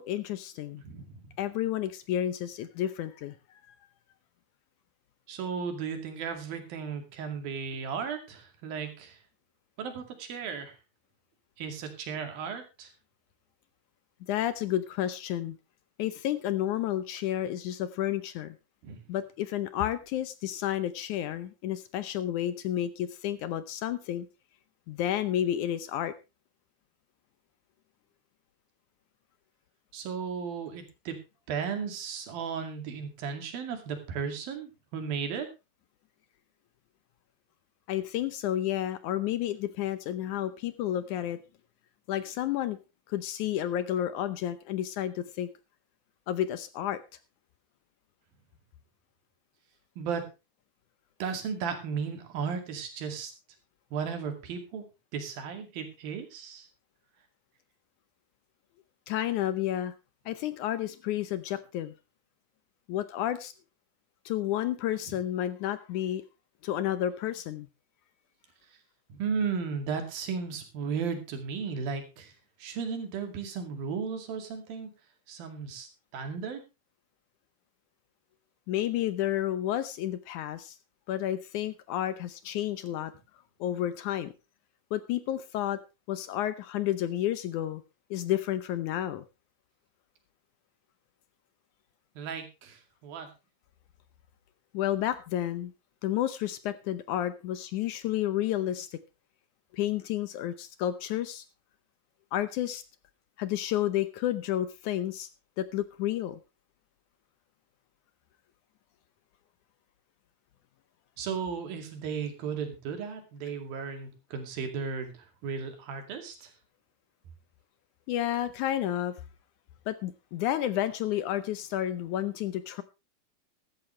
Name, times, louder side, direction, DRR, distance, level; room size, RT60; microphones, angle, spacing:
voice 1, 0.0-0.8 1.4-3.4 14.3-15.6 16.0-18.6 19.1-24.3 24.9-26.1 37.9-41.4 42.1-42.8 43.1-45.5 46.3-47.0 59.1-59.9 60.3-61.9 62.9-63.5 64.3-66.2 66.6-67.7 78.7-80.8 81.1-83.1 83.6-84.3 84.9-85.8 86.1-87.8 88.1-89.2 94.7-95.7 96.0-99.0 99.7-101.5 102.3-102.8 103.4-105.3 105.6-106.4 118.1-119.1 119.9-122.8, left 12 dB, 70° left, 13 dB, 2.0 m, -31 dB
voice 2, 0.7-1.2 5.3-9.2 9.8-10.7 11.6-12.9 18.8-19.0 29.9-31.2 31.5-35.5 50.0-50.3 51.2-53.3 53.9-54.8 55.1-56.7 69.1-72.3 72.6-74.9 75.3-76.6 92.2-93.3 111.2-116.5, right 6 dB, 90° right, 6 dB, 4.2 m, -35 dB
14.0 x 13.0 x 3.2 m, 0.27 s
omnidirectional pair, 4.0 m